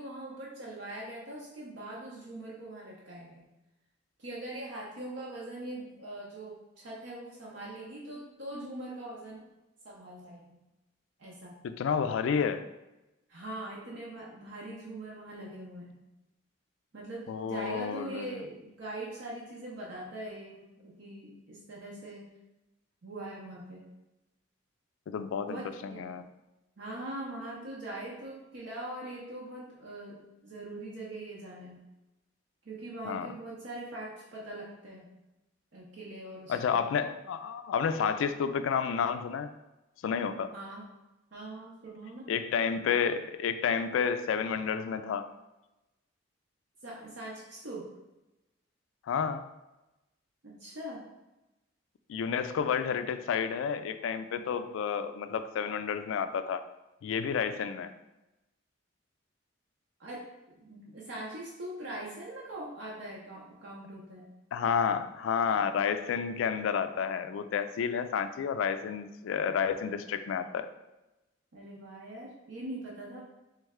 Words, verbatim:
वहाँ ऊपर चलवाया गया था, उसके बाद उस झूमर को वहाँ लटकाएंगे कि अगर ये हाथियों का वजन ये जो छत है वो संभाल लेगी तो तो झूमर का वजन संभाल जाएगी, ऐसा। इतना भारी है? हाँ, इतने भा, भारी झूमर वहां लगे हुए हैं। मतलब जाएगा तो और ये गाइड सारी चीजें बताता है ये, कि इस तरह से हुआ है वहां पे। ये तो बहुत बहुत। इंटरेस्टिंग है यार। हाँ हाँ, वहां तो जाए तो किला और ये तो बहुत अ, जरूरी जगह ये जाना है, क्योंकि वहां के हाँ। बहुत सारे फैक्ट्स पता लगते हैं अ, किले और अच्छा, उसके। आपने आपने सांची स्तूप का नाम नाम सुना है? सुना ही होगा। हाँ हाँ हाँ, सुना ना। एक टाइम पे एक टाइम पे सेवन वंडर्स में था। सा, सांची स्तूप। हाँ। अच्छा। यूनेस्को वर्ल्ड हेरिटेज साइट है, एक टाइम पे तो अ, मतलब सेवन वंडर्स में आता था। ये भी रायसेन में है। अ- सांची स्तूप रायसेन में काउ- आता है, काउ- काउंट होता है। हाँ हाँ, रायसेन के अंदर आता है, वो तहसील है सांची, और रायसेन रायसेन डिस्ट्रिक्ट में आता है। अरे वाह यार, ये नहीं पता था।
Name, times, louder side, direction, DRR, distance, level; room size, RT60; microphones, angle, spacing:
voice 1, 0.0-3.4 4.2-9.5 9.8-10.6 11.2-11.6 13.3-16.0 16.9-22.3 23.0-23.9 25.4-26.0 26.8-31.8 32.7-35.1 35.7-36.8 40.5-40.8 41.3-42.3 46.8-47.9 50.4-51.0 60.0-60.3 60.5-64.3 71.5-73.2, right 1 dB, 65° right, -4 dB, 0.7 m, -42 dB
voice 2, 11.6-12.6 17.3-18.5 25.1-26.3 33.0-33.3 36.5-39.5 40.0-40.5 42.3-45.3 49.1-49.4 52.1-56.6 57.0-57.9 64.5-70.7, left 6 dB, 80° left, 11 dB, 0.3 m, -30 dB
3.4 x 3.2 x 3.5 m, 1.0 s
head